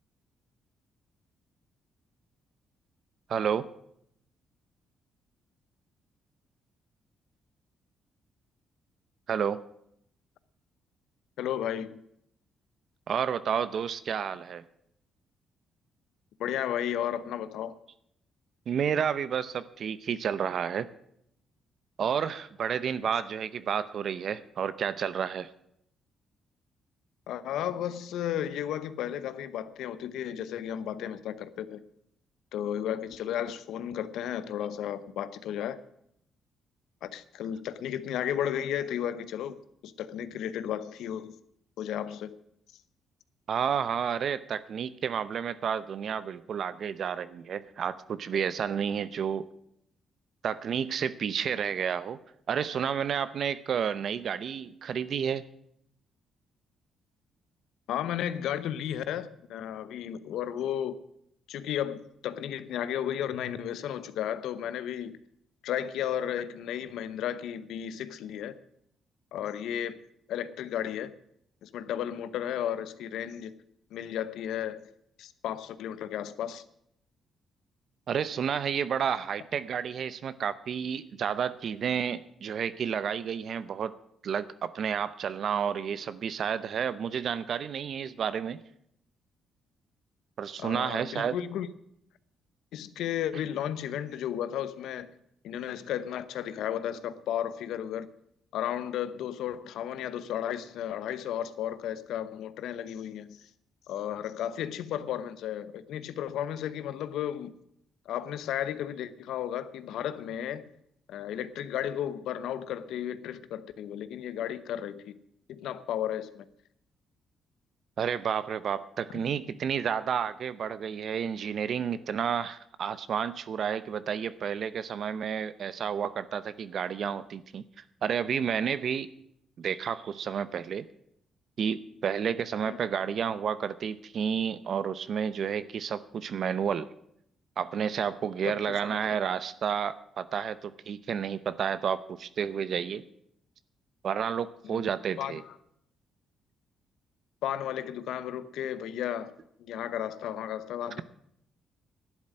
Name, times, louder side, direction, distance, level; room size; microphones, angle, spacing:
voice 1, 3.3-3.7 9.3-9.6 13.1-14.6 18.7-20.9 22.0-25.5 43.5-49.4 50.4-52.2 52.5-55.4 78.1-84.0 84.2-88.6 90.4-91.4 118.0-127.6 128.0-129.1 129.6-130.9 131.6-136.9 137.6-143.0 144.0-145.4, right 7 dB, 60° right, 0.7 m, -31 dB
voice 2, 11.4-12.0 16.4-17.7 27.3-31.8 32.5-35.8 37.0-39.6 39.8-41.3 41.8-42.4 57.9-61.0 61.5-65.2 65.6-68.5 69.3-70.0 70.3-71.1 71.6-73.5 73.9-74.8 75.2-76.6 90.6-91.7 92.7-95.1 95.4-98.1 98.5-103.5 103.9-107.5 108.1-110.6 111.1-115.1 115.5-116.5 119.1-119.2 132.6-132.8 138.4-139.2 144.6-144.9 145.2-145.5 147.4-149.3 149.6-151.0, left 10 dB, 85° left, 0.8 m, -34 dB
12.0 x 7.5 x 9.9 m
cardioid pair, 90°, 0 cm